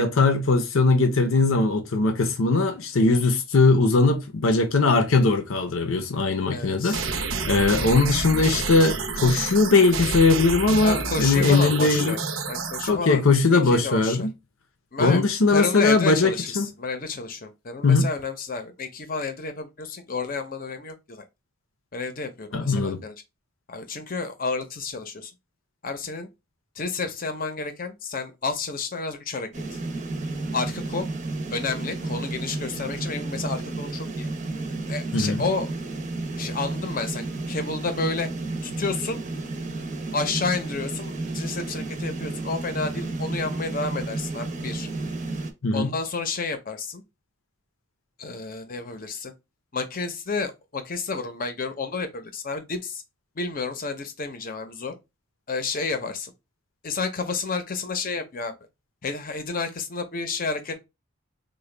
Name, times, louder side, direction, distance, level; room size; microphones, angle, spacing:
voice 1, 0.0-7.2 7.5-12.2 12.9-14.3 15.0-16.7 17.8-18.1 22.5-23.0 35.1-35.4 45.6-45.9, left 3 dB, 85° left, 0.7 m, -20 dB
voice 2, 6.5-7.1 10.8-12.2 12.5-13.3 13.5-14.3 14.9-21.2 21.9-23.1 23.7-25.3 25.8-26.3 26.8-29.5 30.5-31.1 31.5-34.3 34.9-35.7 36.4-38.3 38.6-39.2 40.1-44.9 45.7-47.0 48.2-49.3 49.7-53.0 53.4-54.9 55.5-56.3 56.8-58.5 59.0-60.7, left 4 dB, 45° left, 0.7 m, -30 dB
sound 1, 6.9-12.9, right 4 dB, 75° right, 0.6 m, -29 dB
sound 2, 29.5-45.5, right 2 dB, 35° right, 0.6 m, -32 dB
3.8 x 2.2 x 3.3 m
head